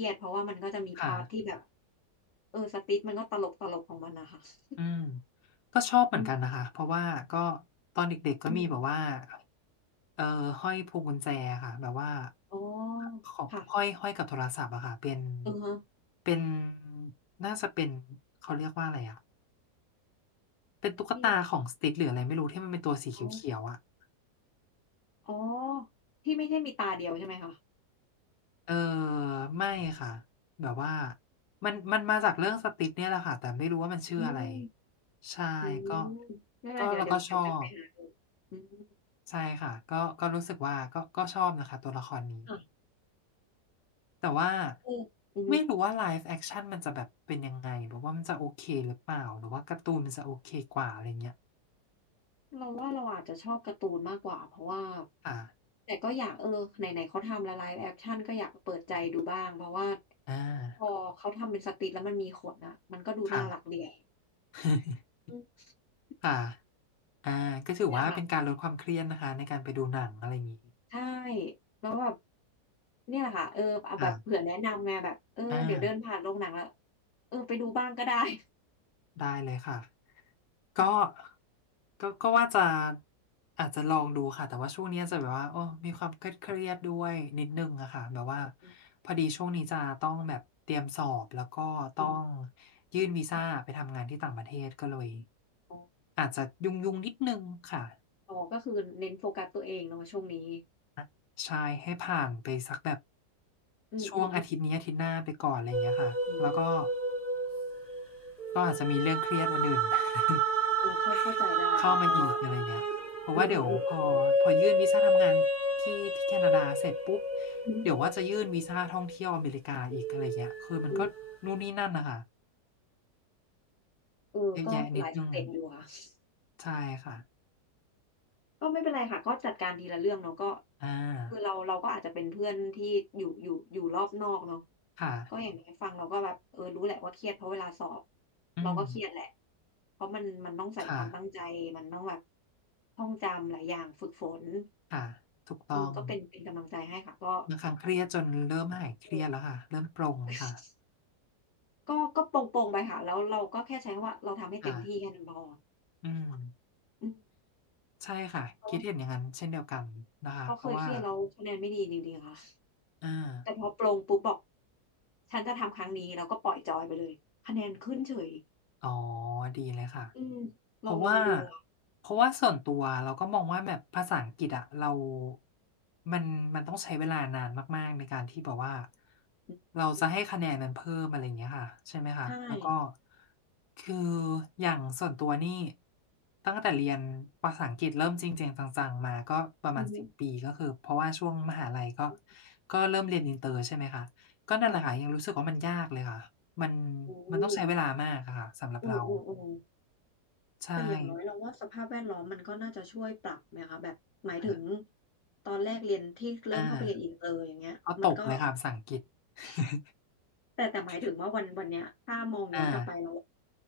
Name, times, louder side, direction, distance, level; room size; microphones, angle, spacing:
voice 1, 0.0-1.6 2.5-4.8 6.1-6.3 8.5-8.7 12.5-13.2 13.5-13.7 15.4-15.8 21.1-21.3 23.2-23.4 25.3-25.9 26.2-27.6 34.2-34.7 35.6-38.1 38.5-38.8 42.5-42.6 44.9-45.1 45.4-45.6 52.5-55.1 55.9-60.0 60.8-64.0 65.3-65.4 67.9-68.2 70.9-71.5 71.8-72.2 73.1-76.7 77.3-78.4 80.8-80.9 88.6-88.7 92.0-92.2 93.4-93.5 95.7-95.9 98.3-100.6 103.9-104.3 106.3-106.6 110.8-112.4 113.3-114.2 117.7-117.9 120.9-121.1 124.3-126.1 128.6-130.6 131.3-134.6 135.3-138.0 138.6-139.3 140.0-142.2 143.0-144.7 145.7-147.5 149.1-149.2 150.3-150.7 151.9-155.6 157.0-157.2 158.6-158.8 160.5-162.5 163.5-164.4 165.3-167.2 167.4-168.4 170.1-170.5 170.8-171.5 182.3-182.7 189.7-190.1 194.6-194.8 197.1-197.6 198.8-199.6 200.8-204.0 204.2-204.8 205.4-208.4 209.4-209.6 210.6-213.2, left 4 dB, 55° left, 1.0 m, -35 dB
voice 2, 4.8-5.2 5.7-7.6 8.0-9.4 10.2-12.3 13.3-15.5 16.3-17.1 17.4-18.0 18.4-19.2 20.8-23.8 28.7-30.2 30.6-31.1 31.6-34.6 35.2-36.1 36.8-37.7 39.3-42.5 44.2-44.8 45.5-51.3 55.2-55.5 60.3-60.8 63.3-63.5 64.5-65.0 66.2-66.6 67.2-70.6 74.0-74.1 75.5-75.9 79.2-79.9 80.8-81.3 82.0-83.0 83.6-90.4 90.7-95.2 96.2-97.9 101.0-101.1 101.4-103.0 104.0-106.9 108.5-110.4 111.1-111.4 111.7-112.8 113.3-115.5 115.8-117.6 117.8-121.1 121.4-122.2 124.6-125.5 126.6-127.2 130.8-131.3 135.0-135.3 138.6-138.9 140.8-141.1 144.9-145.2 145.5-146.1 147.5-150.6 154.6-154.8 156.0-156.5 158.0-161.0 163.0-163.4 168.8-170.1 170.9-171.5 172.0-175.4 176.1-178.9 179.7-182.9 183.8-185.7 186.4-189.9 190.2-194.1 194.5-196.3 196.6-199.1 200.6-201.1 206.5-206.9 207.9-209.0 209.4-209.8 212.5-212.9, left 7 dB, 75° left, 1.2 m, -32 dB
sound 1, 105.7-119.5 119.9-121.5, equal, 10° right, 0.8 m, -29 dB
3.9 x 2.2 x 2.8 m
omnidirectional pair, 1.8 m